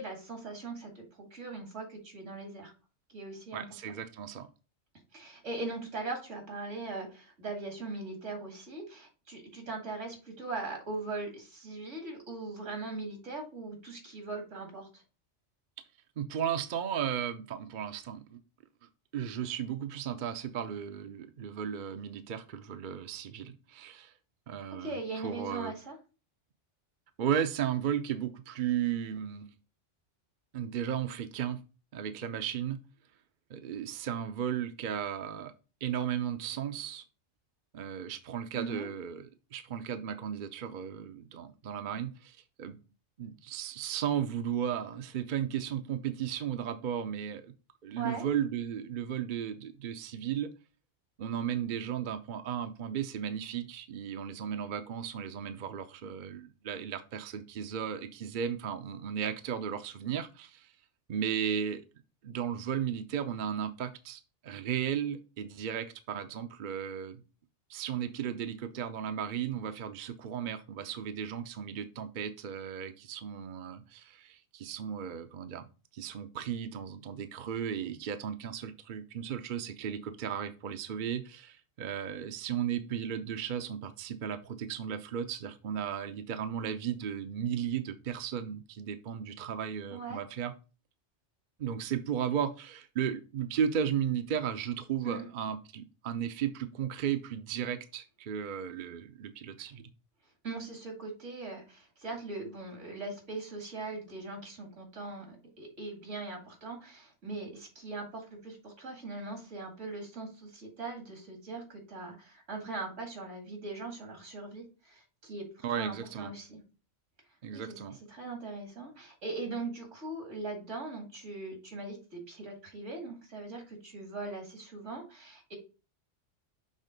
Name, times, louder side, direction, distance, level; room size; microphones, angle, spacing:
voice 1, 0.0-2.7 3.1-3.6 5.1-15.0 24.8-26.0 38.5-38.9 48.0-48.2 89.9-90.2 95.0-95.3 100.4-116.6 117.5-117.8 118.1-125.6, right 3 dB, 85° right, 2.6 m, -40 dB
voice 2, 3.5-4.5 16.2-18.4 19.1-24.1 24.5-25.7 27.2-29.5 30.5-31.6 31.9-32.8 33.5-35.5 35.8-37.0 37.7-42.8 43.2-47.5 47.8-50.5 51.2-60.7 61.1-61.8 62.2-67.2 67.7-75.7 75.9-90.5 91.6-99.9 115.6-116.3 117.4-118.0, right 9 dB, 50° right, 0.7 m, -35 dB
6.5 x 3.5 x 5.1 m
omnidirectional pair, 1.2 m